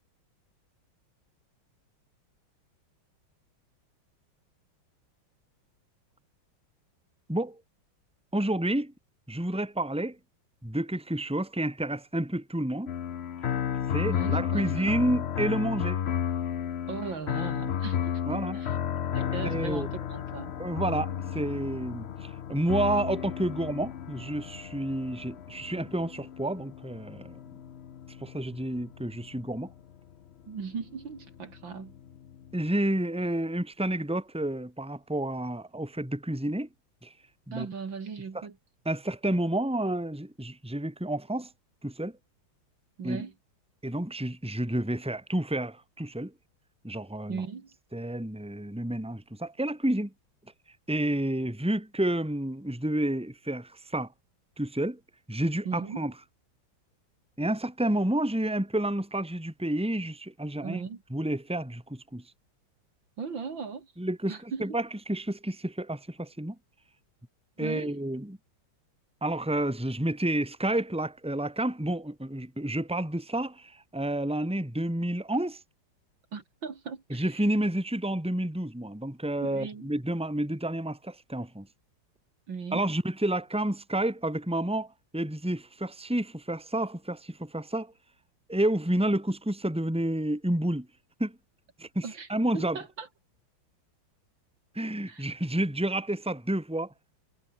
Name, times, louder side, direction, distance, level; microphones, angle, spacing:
voice 1, 8.3-8.9 9.3-10.2 10.6-12.9 13.9-16.0 18.3-18.6 19.4-19.9 20.6-27.4 28.2-29.7 32.5-36.7 37.0-37.1 37.5-37.7 38.8-41.5 41.8-42.1 43.0-43.2 43.8-46.3 46.8-47.4 47.9-50.1 50.9-54.1 54.6-55.0 55.3-56.1 57.4-60.8 61.1-62.2 64.0-66.5 67.6-68.4 69.2-75.6 77.1-81.7 82.7-84.9 85.1-87.9 88.5-90.9 91.2-91.3 91.8-92.0 92.3-92.8 94.7-96.9, right 1 dB, 5° right, 3.3 m, -30 dB
sound 1, 12.9-30.0 30.8-32.7, left 9 dB, 70° left, 0.6 m, -33 dB
voice 2, 14.0-14.9 16.9-18.7 19.1-20.5 30.5-32.0 37.5-38.6 43.0-43.3 47.3-47.7 55.6-56.1 60.6-61.0 63.2-63.9 64.3-64.8 67.6-67.9 76.3-77.4 79.4-79.9 82.5-82.8 92.0-93.1 95.1-95.2, right 5 dB, 70° right, 3.2 m, -38 dB
omnidirectional pair, 2.2 m